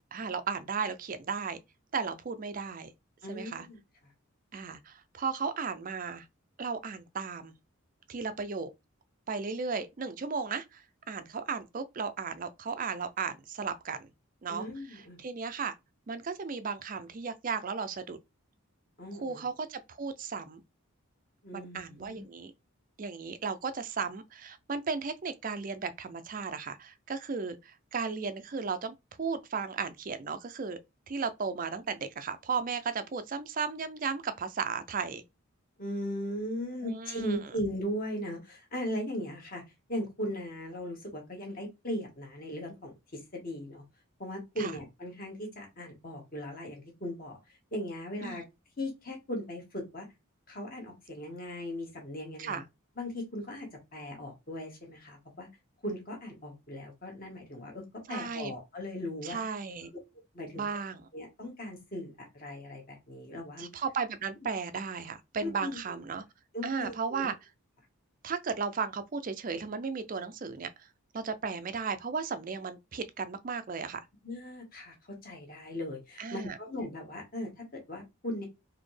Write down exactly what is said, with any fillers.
อา เราอ่านได้ เราเขียนได้ แต่เราพูดไม่ได้ ใอชื่ไหมคะ? ม ค่ะ อา พอเขาอ่านมา เราอ่านตามทีละประโยคไปเรื่อย ๆ หนึ่ง ชั่วโมงนะ อ่าน เขาอ่านปุ๊บ เราอ่าน เรา เขาอ่าน เราอ่าน สลับกันเอนืาะ ม อือ ทีเนี้ยค่ะ มันก็จะมีบางคำที่ยาก ๆ แล้วเราสะดุด อืครูเขม าๆ ก็จะพูดซ้อืำ มันอ่านว่าอย่าม งงี้ อย่างงี้ เราก็จะซ้ำ มันเป็นเทคนิคการเรียนแบบธรรมชาติอะค่ะ ก็คือการเรียน ก็คือเราต้องพูด ฟัง อ่าน เขียนเนาะ ก็คือที่เราโตมาตั้งแต่เด็กอะค่ะ พ่อแม่ก็จะพูดซ้ำ ๆ ย้ำ ๆ กับภาษาไทย อืม อืจริง ม ๆ ด้วยนะ อา แล้วอย่างเงี้ยค่ะ อย่างคุณนะ เรารู้สึกว่าก็ยังได้เปรียบนะในเรื่องของทฤษฎีเนาะ เพราะว่าคุคณ่เนะ ี่ยค่อนข้างที่จะอ่านออกอยู่แล้วแหละ อย่างที่คุณบอก อย่างเงี้ยเวลาอืม ที่แค่คุณไปฝึกว่า เขาอ่านออกเสียงยังไง มีสำเนียงยังคไง ่ะ บางทีคุณก็อาจจะแปลออกด้วย ใช่ไหมคะ เพราะว่าคุณก็อ่านออกอยู่แล้ว ก็นั่นหมายถึงว่า เออ ก็ใแชปล่ ออก ก็เลยรู้ใวช่า ่ หมายถึงบ้าว่า ง เนี่ยต้องการสื่ออะไร อะไรแบบนี้ เราว่า พอไปแบบนั้นแปลได้ค่ะ เปอ็ืนบางคำเนาะ ม อา เพราะว่าค่ะ ถ้าเกิดเราฟังเขาพูดเฉย ๆ แล้วมันไม่มีตัวหนังสือเนี่ย เราจะแปลไม่ได้ เพราะว่าสำเนียงมันผิดกันมาก ๆ เลยอะค่ะ อา ค่ะ เข้าใจได้เลย อมันกา ็เหมือนแบบว่า เออ ถ้าเกิดว่าคุณเนี่ย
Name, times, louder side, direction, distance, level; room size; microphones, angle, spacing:
voice 1, 0.1-1.6 1.9-2.9 3.3-3.7 4.5-6.3 6.6-7.5 8.1-8.7 9.3-10.8 11.1-14.1 14.4-15.7 16.1-18.2 19.2-20.6 21.5-22.5 23.0-30.8 31.1-35.2 36.8-37.4 44.6-44.7 48.2-48.4 52.4-52.6 58.1-58.5 59.2-59.9 60.6-61.1 63.6-66.2 66.6-67.3 68.2-70.7 71.1-74.0 76.2-76.6, right 5 dB, 40° right, 0.4 m, -35 dB
voice 2, 3.2-3.8 14.5-15.2 19.0-19.4 21.4-22.2 35.8-39.6 39.9-43.8 44.2-47.4 47.7-48.4 48.8-50.1 50.5-52.6 53.0-55.5 55.8-59.4 60.3-60.6 61.1-63.7 65.4-66.0 66.5-67.3 74.2-78.5, left 1 dB, 40° left, 1.5 m, -38 dB
4.1 x 2.7 x 3.2 m
head